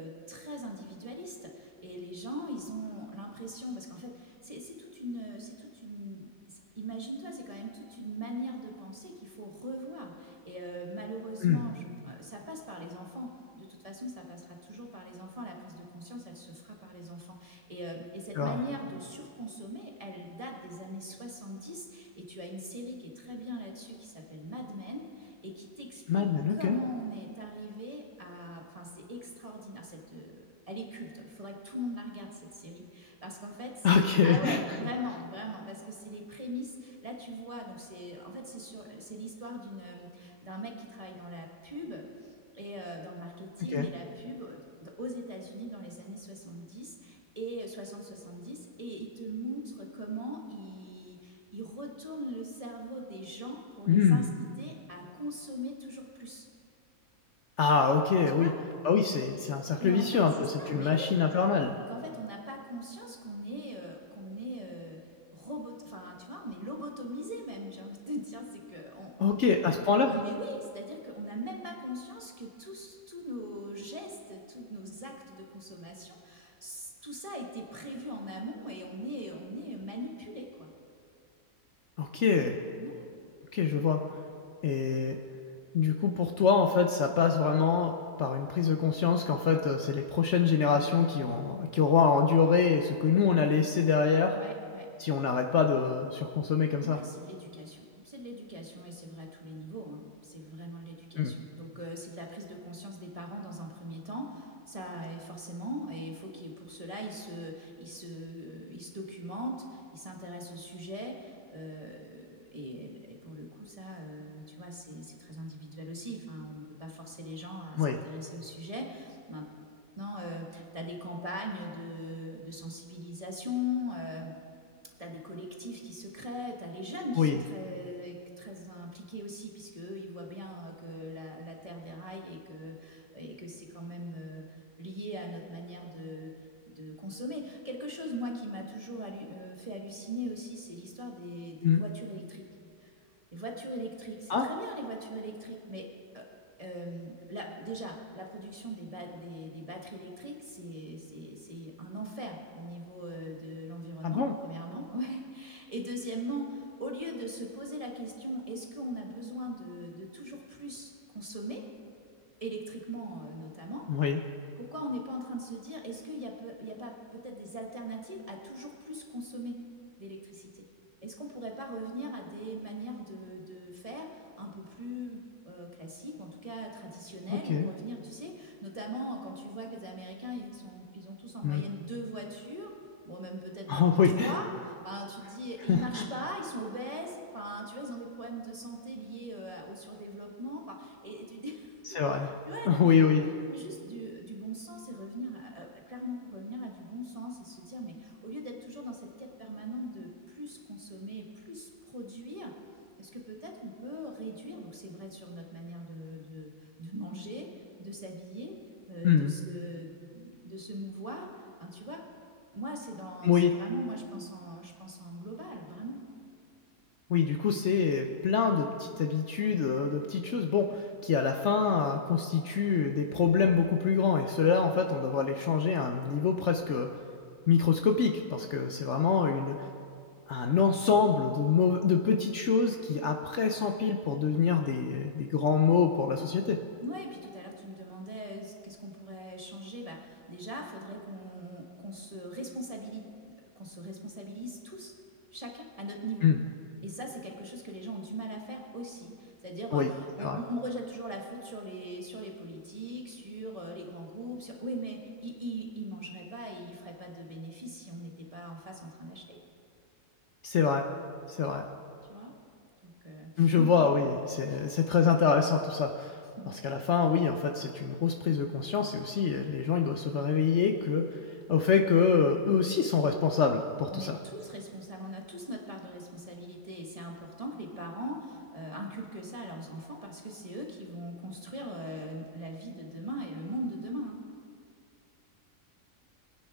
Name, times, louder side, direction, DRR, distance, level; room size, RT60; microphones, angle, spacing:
voice 1, 0.0-13.3 13.6-30.4 30.7-54.3 54.6-56.5 58.3-58.5 59.8-61.2 61.9-65.0 65.3-69.4 70.1-80.7 82.8-83.1 94.3-94.9 96.8-119.5 120.0-124.3 125.0-136.3 136.7-142.4 142.8-142.9 143.3-146.3 146.6-161.6 162.4-163.9 164.6-169.6 170.0-170.6 171.0-175.2 175.4-182.7 183.0-193.1 193.5-202.5 203.0-206.5 206.8-207.5 207.8-208.6 208.9-212.0 212.5-216.0 236.8-243.2 243.6-244.9 245.3-246.3 246.8-259.4 262.1-262.3 262.8-263.7 264.5-264.6 266.4-266.6 273.9-284.2, equal, 25° right, 0 dB, 1.3 m, -40 dB
voice 2, 26.1-26.7 33.8-34.6 43.6-43.9 53.9-54.2 57.6-58.5 58.8-61.7 69.2-70.2 82.0-82.6 83.5-84.0 84.6-85.2 85.7-87.9 88.2-94.4 95.0-97.0 101.2-101.3 117.8-118.0 127.2-127.4 141.6-141.8 144.3-144.5 154.0-154.3 163.9-164.2 177.3-177.7 181.4-181.6 183.7-184.3 185.7-186.0 191.9-192.3 192.6-193.2 209.0-209.3 213.2-213.5 217.1-226.9 227.5-229.5 230.3-236.6 246.2-246.4 249.7-249.9 250.2-250.4 260.4-260.8 261.3-261.6 263.4-266.2 266.6-271.2 271.5-274.2, left 6 dB, 60° left, 5 dB, 0.9 m, -26 dB
22.0 x 9.8 x 3.5 m, 2.3 s
omnidirectional pair, 1.5 m